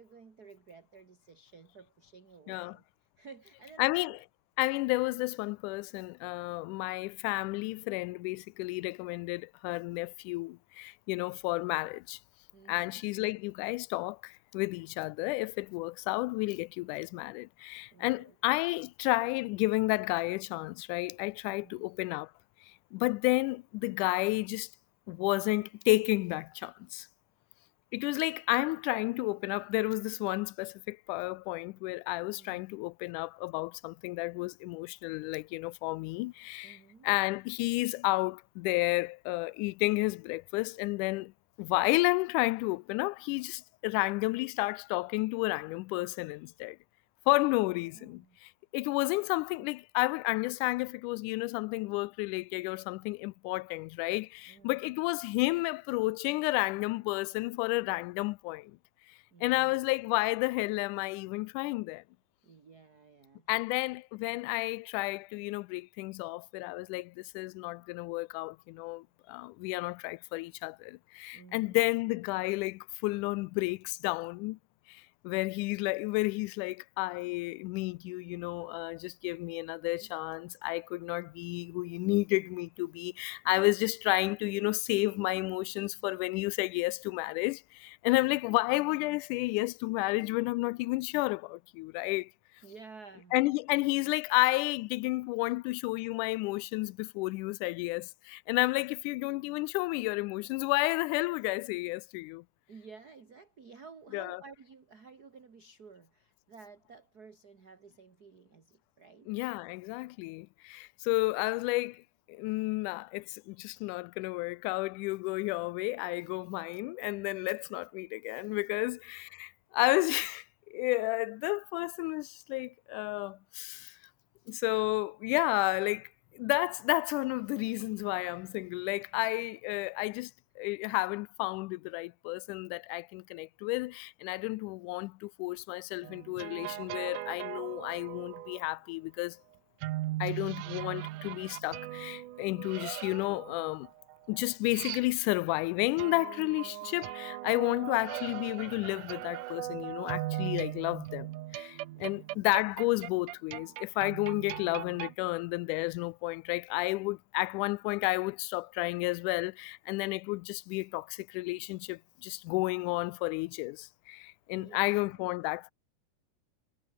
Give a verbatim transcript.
you're going to regret your decision for pushing you Yeah. away. And then I mean, I mean, there was this one person, uh, my family friend basically recommended her nephew, you know, for marriage. And mm, she's like, you guys talk with each other. If it works out, we'll get you guys married. And mm, I tried giving that guy a chance, right? I tried to open up. But then the guy just wasn't taking that chance. It was like I'm trying to open up. There was this one specific po- point where I was trying to open up about something that was emotional, like, you know, for me. mm, And he's out there uh, eating his breakfast. And then while I'm trying to open up, he just randomly starts talking to a random person instead for no reason. It wasn't something like I would understand if it was, you know, something work related or something important, right? But it was him approaching a random person for a random point. And I was mm. like, why the hell am I even trying then? Yeah, yeah. And then when I tried to, you know, break things off, where I was like, this is not gonna work out, you know, uh, we are not right for each other. And Mm, then the guy like full on breaks down, where he's like where he's like, I need you, you know, uh, just give me another chance. I could not be who you needed me to be. I was just trying to, you know, save my emotions for when you said yes to marriage. And I'm like, why would I say yes to marriage when I'm not even sure about you, right? yeah. And he and he's like, I didn't want to show you my emotions before you said yes. And I'm like, if you don't even show me your emotions, why the hell would I say yes to you? Yeah, exactly. How how Yeah. are you how are you gonna be sure that that person have the same feeling as you, right? Yeah, exactly. So I was like, nah, it's just not gonna work out. You go your way, I go mine, and then let's not meet again, because I was, yeah, the person was just like, uh, so yeah, like that's that's one of the reasons why I'm single. Like I, uh, I just uh, haven't found the right person that I can connect with, and I don't want to force myself into a relation where I know I won't be happy, because I don't want to be stuck into just, you know, um, just basically surviving that relationship. I want to actually be able to live with that person, you know, actually like love them. And that goes both ways. If I don't get love in return, then there's no point, right? I would, at one point, I would stop trying as well. And then it would just be a toxic relationship just going on for ages. And I Yeah. don't want that.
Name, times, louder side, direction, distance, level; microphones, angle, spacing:
voice 1, 0.0-2.8 3.2-4.2 12.5-13.1 17.8-18.4 21.4-21.9 32.3-32.7 36.6-37.1 47.9-48.4 49.6-49.7 54.5-54.8 59.3-59.8 62.4-63.5 71.3-71.8 80.0-80.1 83.6-83.7 92.6-93.4 95.5-95.6 102.7-109.3 130.8-131.0 146.4-146.9 151.9-152.4 164.5-165.2, right 5 dB, 35° right, 2.3 m, -54 dB
voice 2, 3.8-4.2 4.6-12.2 12.7-22.3 22.9-24.7 25.1-27.1 27.9-36.8 37.0-41.3 41.6-46.8 47.3-58.8 59.4-62.0 63.5-74.6 74.9-92.3 93.3-102.4 104.1-104.4 109.3-112.0 112.3-124.0 124.5-126.1 126.3-130.3 130.6-139.4 140.2-143.9 144.3-165.7, left 23 dB, 80° left, 1.9 m, -31 dB
sound 1, 136.0-138.6 139.8-145.5 146.0-155.2, right 17 dB, 80° right, 2.3 m, -39 dB
omnidirectional pair, 3.8 m